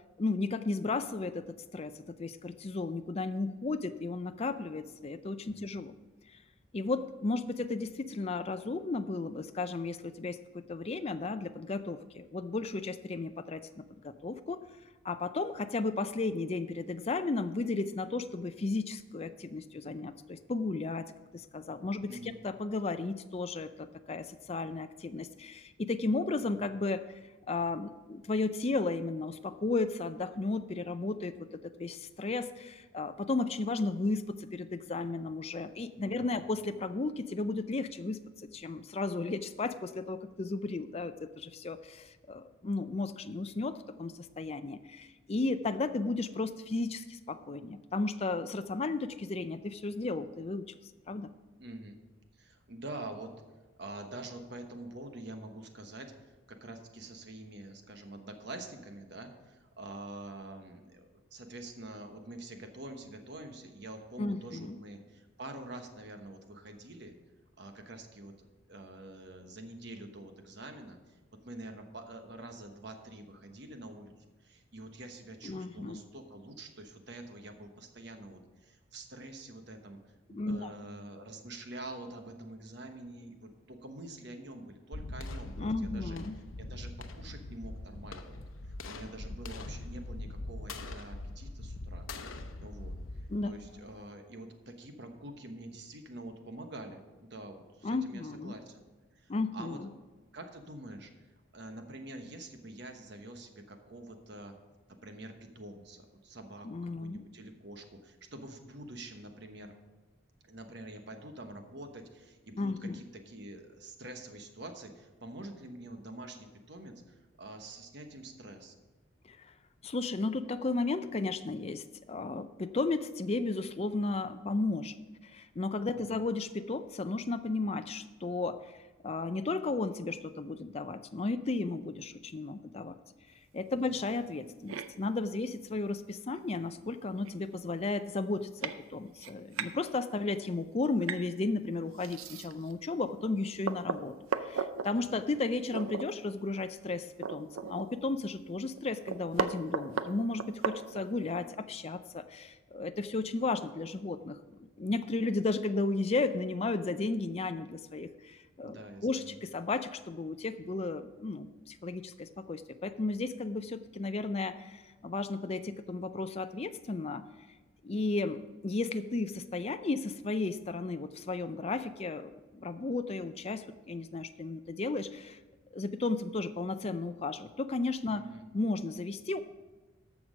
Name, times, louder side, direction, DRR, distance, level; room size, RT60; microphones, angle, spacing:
voice 1, 0.2-1.4 1.7-1.9 2.2-5.9 6.7-14.6 15.0-21.1 21.3-27.0 27.5-31.5 31.8-50.8 51.1-51.3 64.2-64.8 75.4-76.0 80.3-80.7 85.6-86.4 93.3-93.5 97.8-98.6 99.3-99.9 106.6-107.3 112.6-113.0 119.3-119.5 119.8-125.0 125.2-128.8 129.0-133.0 133.5-144.1 144.4-167.2 167.8-175.4 175.7-178.2 178.5-179.4, left 3 dB, 30° left, 11 dB, 0.4 m, -34 dB
voice 2, 22.1-22.4 36.0-36.5 51.6-52.0 52.3-53.3 53.8-67.1 67.6-71.2 71.4-74.1 74.4-80.0 80.3-86.2 86.6-88.4 88.7-92.1 92.6-92.9 93.4-98.8 99.1-99.8 100.2-104.5 105.0-109.7 110.4-118.8 125.9-126.1 133.8-134.0 144.9-145.2 158.6-159.4 178.1-178.5, right 1 dB, 55° right, 6 dB, 1.1 m, -46 dB
sound 1, 84.9-94.1, left 2 dB, 75° left, 0.8 m, -42 dB
sound 2, 134.7-134.9 136.3-136.4 137.0-137.1 137.3-137.6 138.2-138.3 138.6-138.8 139.2-139.7 141.0-141.3 142.0-142.7 143.2-143.3 143.6-144.9 145.7-146.0 146.4-146.5 146.9-148.0 148.4-148.5 148.8-151.3, right 6 dB, 85° right, 0.5 m, -35 dB
13.5 x 6.1 x 5.1 m, 1.2 s
head